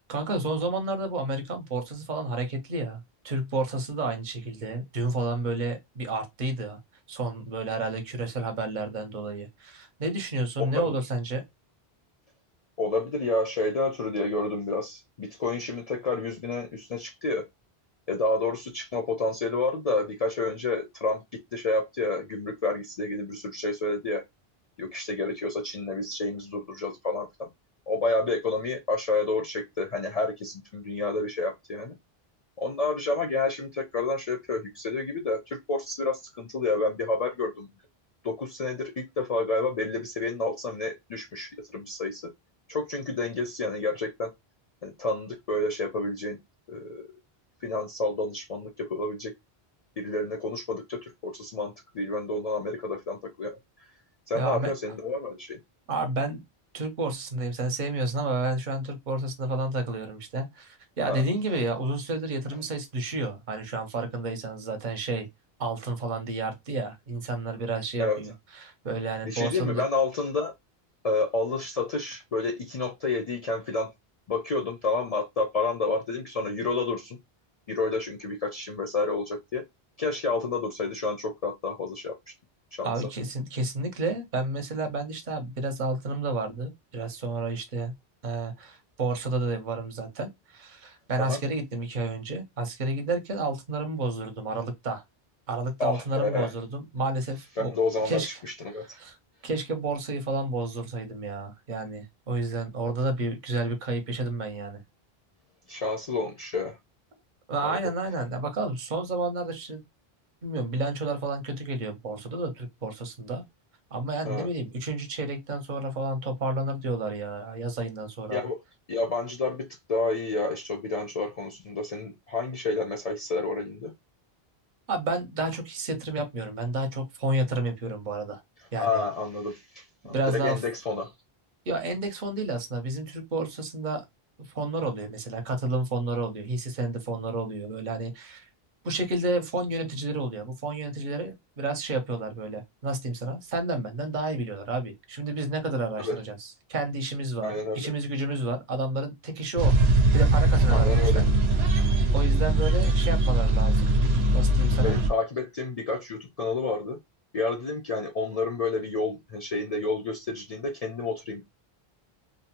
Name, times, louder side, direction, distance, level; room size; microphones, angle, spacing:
voice 1, 0.1-3.0 3.2-6.8 7.1-11.4 54.3-54.7 55.9-56.4 56.7-65.3 65.6-69.8 82.8-87.9 88.2-95.0 95.5-97.7 98.0-98.3 98.7-99.2 99.4-104.8 107.5-109.8 110.4-113.4 113.9-118.5 124.9-128.4 128.7-129.0 130.0-130.6 131.7-134.0 134.4-138.5 138.8-149.8 150.1-151.3 151.6-151.8 152.1-153.9 154.3-155.0, right 2 dB, 50° right, 0.8 m, -30 dB
voice 2, 12.8-17.5 18.1-21.2 21.5-24.2 24.8-27.5 27.9-31.9 32.6-37.7 38.2-42.3 42.7-44.3 44.8-46.4 46.7-47.1 47.6-49.3 50.0-53.6 54.3-55.6 61.0-61.2 68.0-68.2 69.2-70.5 71.0-73.9 74.3-77.2 77.7-79.6 80.0-82.3 82.7-82.9 91.2-91.4 95.8-96.5 97.6-99.0 105.7-106.8 107.6-107.8 114.2-114.5 118.3-118.6 118.9-123.9 128.8-131.1 146.0-146.2 147.4-147.9 150.7-151.2 154.8-157.0 157.3-161.4, left 3 dB, 50° left, 0.5 m, -29 dB
sound 1, 149.6-155.1, right 2 dB, 85° right, 0.9 m, -21 dB
2.6 x 2.0 x 2.8 m
omnidirectional pair, 1.0 m